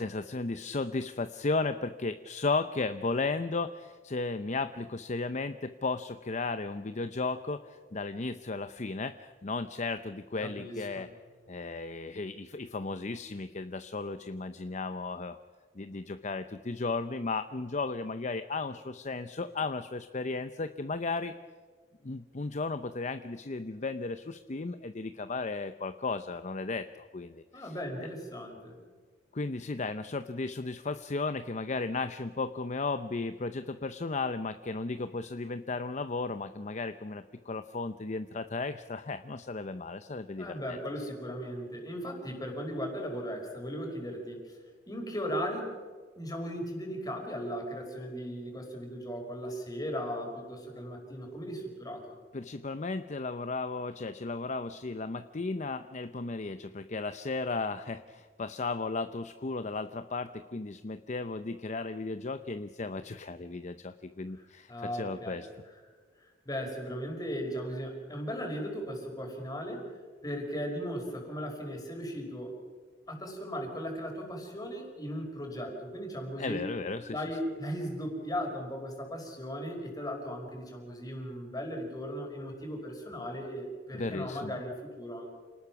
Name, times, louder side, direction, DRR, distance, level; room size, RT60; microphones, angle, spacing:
voice 1, 0.0-11.1 11.5-15.4 15.8-21.3 22.0-27.7 28.0-28.1 29.3-40.8 52.3-65.5 76.4-77.2 83.9-84.5, left 3 dB, 45° left, 10 dB, 0.7 m, -35 dB
voice 2, 10.4-11.1 27.5-28.8 40.4-44.6 44.9-45.8 46.1-52.2 64.3-64.4 64.7-65.4 66.2-70.0 70.2-72.6 73.1-76.7 77.1-85.3, equal, 20° left, 2 dB, 5.0 m, -37 dB
28.0 x 19.0 x 6.0 m, 1.5 s
head